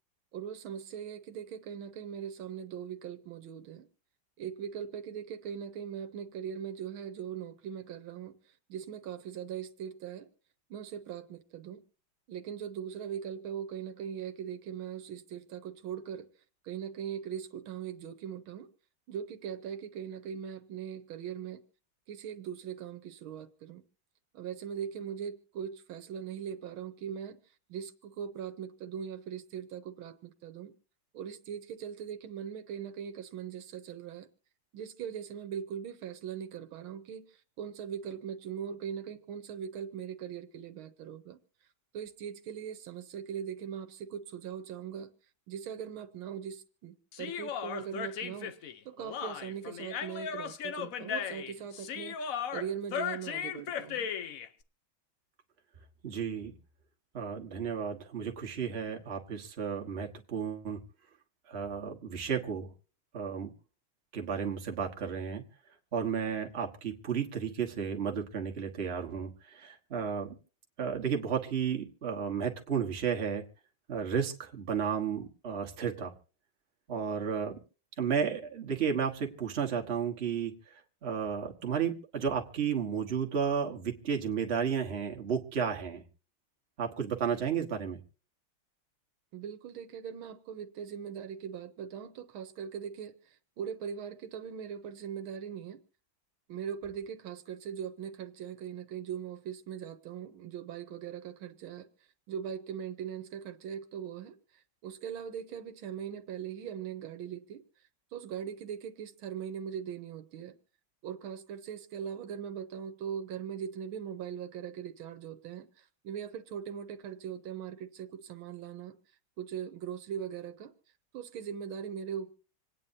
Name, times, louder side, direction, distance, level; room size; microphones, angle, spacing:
voice 1, 0.3-3.9 4.4-8.4 8.7-10.3 10.7-11.8 12.3-16.3 16.6-18.7 19.1-21.6 22.1-23.8 24.3-27.4 27.7-30.7 31.1-34.3 34.7-41.4 41.9-45.1 45.5-48.5 48.8-52.2 52.5-54.1 89.3-95.8 96.5-101.9 102.3-104.3 104.8-107.6 108.1-110.5 111.0-119.0 119.4-120.7 121.1-122.3, right 8 dB, 80° right, 1.7 m, -40 dB
Human voice, 47.1-54.5, left 7 dB, 65° left, 0.8 m, -36 dB
voice 2, 56.0-56.5 57.1-60.8 61.5-62.7 63.1-63.5 64.1-65.4 65.9-70.3 70.8-73.4 73.9-76.1 76.9-77.6 78.0-80.5 81.0-86.0 86.8-88.0, right 7 dB, 35° right, 1.5 m, -33 dB
27.0 x 9.3 x 2.7 m
omnidirectional pair, 2.3 m